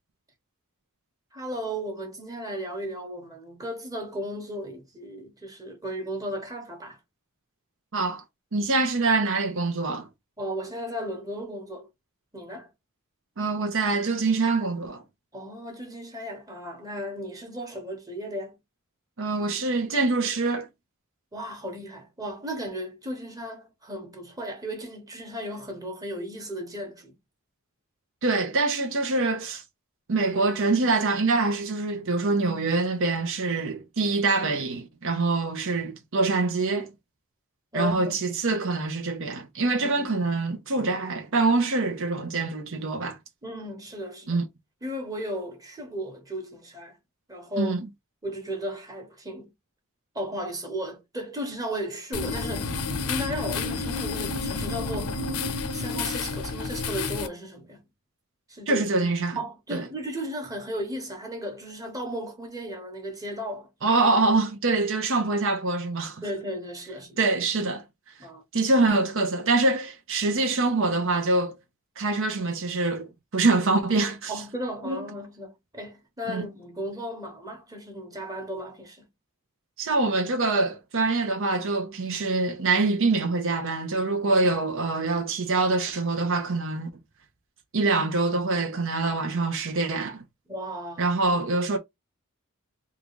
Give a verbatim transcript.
Hello，我们今天来聊一聊我们各自的工作以及就是关于工作的看法吧。好，你现在是在哪里工作？哦，我现在在伦敦工作，你呢？呃，我在旧金山工作。哦，旧金山呀，啊，那你是做什么职业的呀？呃，我是建筑师。哇，好厉害！哇，那感觉旧金山很不错呀，因为旧旧金山有很多很有意思的建筑。对，但是就是美国整体来讲，应该还是就是比如说纽约那边是第一大本营，然后是洛杉矶，然后哦，其次可能是这边，因为这边可能住宅、办公室这种建筑居多吧。嗯，是的，是的，嗯因为我有去过旧金山，然后嗯我就觉得还挺哦，不好意思，我对旧金山我也去过，但是应该让我印象深刻的那个城市叫做 San Francisco。San Francisco 的中文是什么呀？是旧就是旧金山。哦，对，对。就就旧金山很很有意思啊，它那个就是像《盗梦空间》一样的那个街道。哦哦哦，对，就是上坡下坡是吗？对对对，是的，是的，是对，是的，的。啊，的确很有特色，但是实际生活的话，就开车什么其实不是很方便。哦，是的，哦，是的。哎，那嗯，你工作忙吗？就是你加班多吗？平时？像我们这个专业的话，就平时难以避免会加班。就如果有呃要提交的时候的话，可能一两周都会可能要到晚上十点，哇，然后有时候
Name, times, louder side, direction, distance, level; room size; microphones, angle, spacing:
voice 1, 1.3-7.0 10.4-11.9 12.3-12.7 15.3-18.6 21.3-27.1 37.7-38.2 39.8-40.1 43.4-44.4 44.8-47.0 47.3-47.7 48.2-49.5 50.1-52.8 53.0-55.2 55.7-57.8 58.5-58.9 59.4-64.0 66.2-67.2 68.2-68.4 74.3-79.1 90.5-91.1, equal, 15° right, 1.2 m, -35 dB
voice 2, 7.9-8.2 8.5-10.1 13.4-15.0 19.2-20.7 28.2-29.6 30.1-36.9 37.7-43.2 44.3-44.4 47.6-47.8 58.7-59.4 59.7-59.8 63.8-66.2 67.2-67.8 68.5-71.6 72.0-74.3 74.8-75.1 76.3-76.5 79.8-86.9 87.7-90.2 91.0-91.8, right 3 dB, 60° right, 0.8 m, -25 dB
sound 1, 52.1-57.3, left 4 dB, 70° left, 0.6 m, -30 dB
3.7 x 2.4 x 3.1 m
head